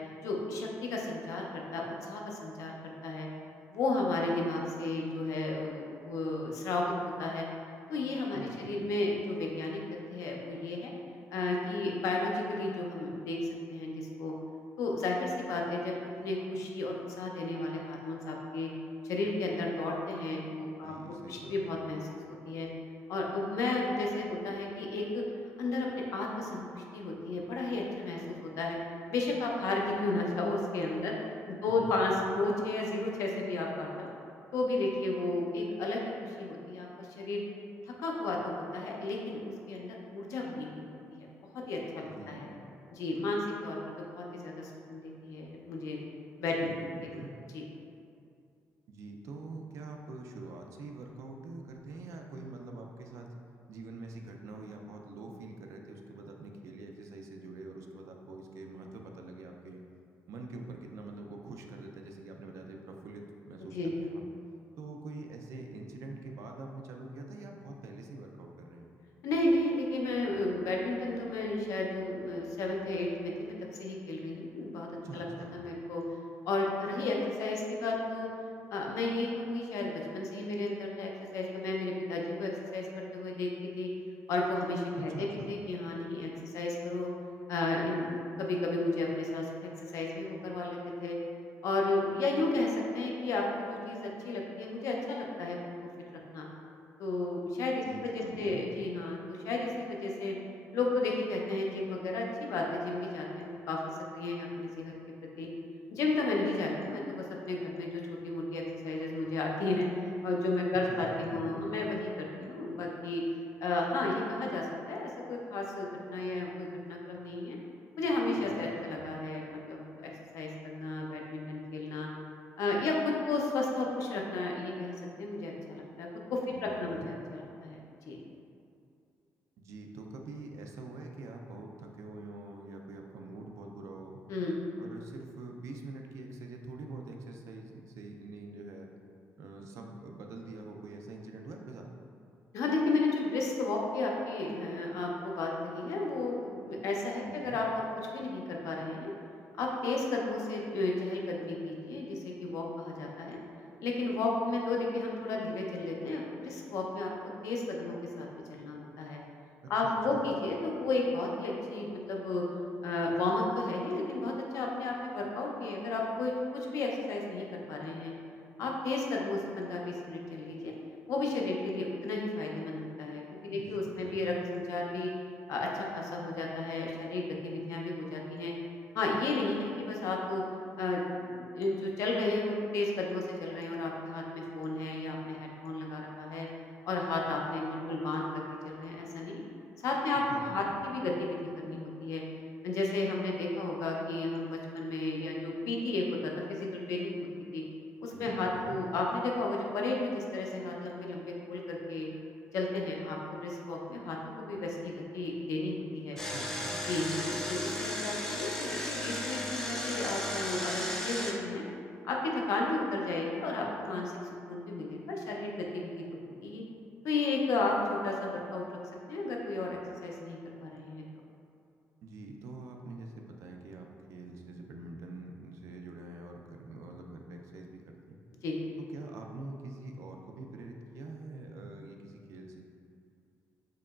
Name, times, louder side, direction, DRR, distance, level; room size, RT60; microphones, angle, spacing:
voice 1, 0.2-3.3 3.7-7.5 7.9-9.8 10.1-10.9 11.3-13.4 13.7-14.3 14.8-18.7 19.0-20.9 21.3-22.1 22.5-22.7 23.1-25.2 25.6-28.8 29.1-31.1 31.5-34.1 34.5-37.4 38.0-41.3 41.5-42.5 42.9-46.0 46.4-46.7 47.5-47.6 63.7-63.9 69.2-74.9 75.1-75.3 75.5-76.0 76.5-78.3 78.7-83.5 83.7-83.9 84.3-87.1 87.5-91.2 91.6-95.6 96.3-96.5 97.0-100.3 100.7-103.8 104.1-104.9 105.4-105.5 105.9-109.9 110.2-113.2 113.6-117.6 118.0-122.1 122.6-127.8 128.1-128.2 134.3-134.6 142.5-149.1 149.6-153.4 153.8-157.1 157.4-159.2 159.7-162.4 162.8-168.1 168.6-170.7 171.1-175.1 175.5-178.5 178.9-180.4 180.8-186.5 186.9-189.4 189.8-192.2 192.6-197.6 198.0-202.1 202.5-206.2 206.8-211.6 212.0-214.1 214.5-216.6 217.0-218.6 219.1-221.0 228.4-228.6, left 2 dB, 75° left, 0 dB, 0.5 m, -33 dB
voice 2, 8.3-9.0 20.8-21.7 31.6-31.9 42.0-42.6 46.6-47.3 48.9-53.3 53.7-59.8 60.3-64.2 64.8-68.9 75.0-75.6 84.9-85.5 97.9-98.6 110.8-111.8 118.5-119.0 126.5-127.1 129.6-134.2 134.8-138.9 139.4-141.9 147.2-147.6 159.6-160.3 173.5-174.2 190.3-190.7 198.1-198.8 206.1-206.9 222.0-228.2 228.8-232.6, right 2 dB, 65° right, 3 dB, 0.4 m, -45 dB
Engine, 206.2-211.3, left 1 dB, 10° left, 0.4 m, -35 dB
4.6 x 2.9 x 2.3 m, 2.5 s
cardioid pair, 160°, 5 cm